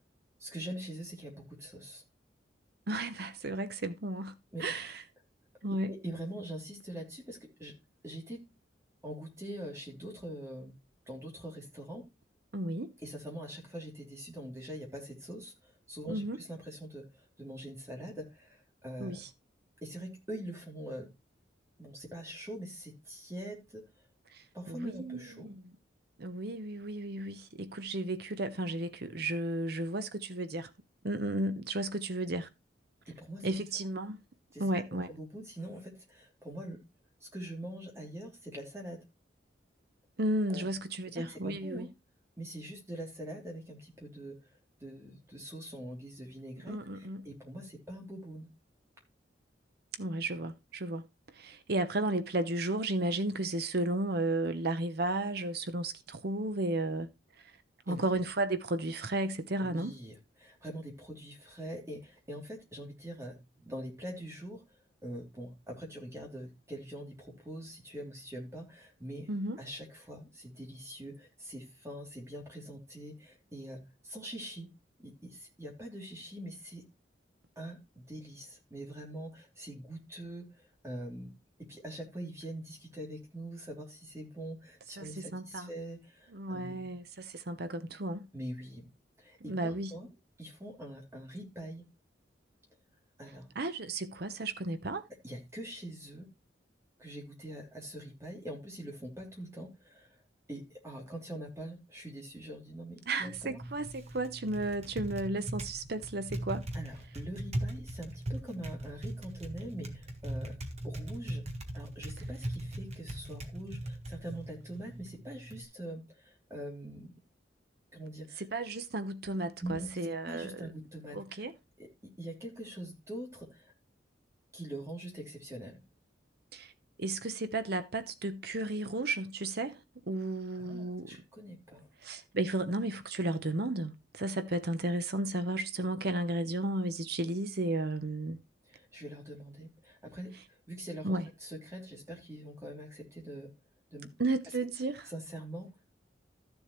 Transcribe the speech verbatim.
Ce que j'aime chez eux, c'est qu'il y a beaucoup de sauce. Ouais, bah, c'est vrai que c'est bon, hein. Mais Ouais. et et vraiment, j'insiste là-dessus parce que j j'ai été en goûter, heu, chez d'autres, heu, dans d'autres restaurants Oui. et sincèrement, à chaque fois, j'étais déçue. Donc déjà, il y a pas assez de sauce. Souvent, j'ai Mmh mh. plus l'impression de de manger une salade, heu Oui. et c'est vrai qu'eux, ils le font, heu, bon, c'est pas chaud, mais c'est tiède, parfois même un peu Oui. chaud. Oui, oui, oui, oui, oui. Écoute, j'ai vécu la enfin, j'ai vécu, je je vois ce que tu veux dire. Mmh, mmh mh. Je vois ce que tu veux dire. Et pour moi, c'est ça. Effectivement. C'est ça Ouais, ouais. notre bobo. Sinon, en fait, pour moi, le ce que je mange ailleurs, c'est de la salade. Mmh, je Heu, vois ce que tu veux c'est pas que dire. c'est pas Oui, oui, bon, hein, oui. mais c'est juste de la salade avec un petit peu de de de sauce en guise de Mmh, vinaigrette mmh mh. et pour moi, c'est pas un boboon. Ouais, je vois, je vois. Et après dans les plats du jour, j'imagine que c'est selon, heu, l'arrivage, selon ce qu'ils trouvent et heu, encore une fois des produits frais et cetera, non? Oui, vraiment des produits frais et et en fait, j'ai envie de dire, heu, dans les plats du jour, heu, bon, après tu regardes, heu, quelle viande ils proposent, si tu aimes ou si tu aimes pas, mais Mmh mh. à chaque fois, c'est délicieux, c'est fin, c'est bien présenté et heu, sans chichi. Il il s il y a pas de chichi, mais c'est un délice. Mais vraiment, c'est goûteux, hem et puis à chaque fois, ils viennent discuter avec nous, savoir si c'est bon, si Ça, on est c'est sympa. satisfait, hem Ouais, ça, c'est sympa comme tout, hein. mais oui et Bah, oui. parfois, ils font un un riz paille. Alors, Ah, je c'est quoi ça? Je connais pas. il y a que chez eux que j'ai goûté à à ce riz paille et en plus, ils le font pas tout le temps et ah, quand il y en a pas, je suis déçue. Je leur dis: «Non, mais il y en C'est a». quoi? C'est quoi? Tu me tu me laisses en suspens là, c'est quoi? Alors, le riz paille, c'est un petit peu comme un un riz cantonais, mais heu, rouge. Alors, je sais pas ce qui fait que ce soit rouge, certainement de la tomate, mais c'est pas juste, heu, hem, comment dire? C'est pas juste un goût de tomate, quoi, Non, c'est, c'est pas juste un heu goût de tomate. OK. Et il y a quelque chose d'autre qui le rend juste exceptionnel. Est-ce que c'est pas de la pâte de curry rouge, tu sais? Ah, Ou je connais pas. bah, il faudrait non, mais il faut que tu leur demandes. Ça, ça peut être intéressant de savoir justement quels ingrédients, heu, ils utilisent et hem Je vais leur demander. Après, vu que c'est leur ouais. recette secrète, j'espère qu'ils vont quand même accepter de de me De te le passer dire? sincèrement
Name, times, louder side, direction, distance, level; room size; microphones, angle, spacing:
voice 1, 0.4-2.0 4.5-4.6 5.9-7.7 8.0-8.4 9.0-10.7 11.1-12.0 13.0-19.2 19.8-21.1 21.8-24.1 24.5-25.5 33.1-33.5 34.5-34.6 34.9-36.8 37.2-39.0 40.5-40.7 41.1-41.9 42.4-44.4 44.8-48.5 57.9-58.0 59.6-69.3 69.6-74.7 75.0-76.8 77.5-86.9 88.3-88.9 89.2-90.1 90.4-91.8 93.2-93.5 95.2-96.3 97.0-100.1 100.5-103.6 106.7-110.6 110.8-111.4 111.7-117.1 117.9-118.4 119.6-121.4 121.8-123.7 124.5-125.8 130.6-131.9 138.7-143.5 143.9-144.1 145.0-145.7, right 1 dB, 15° right, 3.2 m, -44 dB
voice 2, 2.9-4.3 4.6-4.9 5.6-5.9 12.5-12.9 16.1-16.4 19.0-19.3 24.7-25.6 26.2-30.7 31.0-32.5 33.4-34.2 34.6-35.1 40.2-41.9 46.7-47.3 50.0-51.0 51.4-57.1 57.9-59.9 69.3-69.6 85.0-85.7 86.3-88.3 89.4-89.9 93.6-95.0 103.1-106.6 118.4-120.7 121.1-121.5 126.5-126.7 127.0-129.8 130.1-131.1 132.0-138.4 141.0-141.3 144.2-145.1, right 2 dB, 60° right, 0.9 m, -33 dB
Typing, 103.2-115.6, right 1 dB, 35° right, 1.5 m, -40 dB
13.5 x 7.1 x 3.2 m
head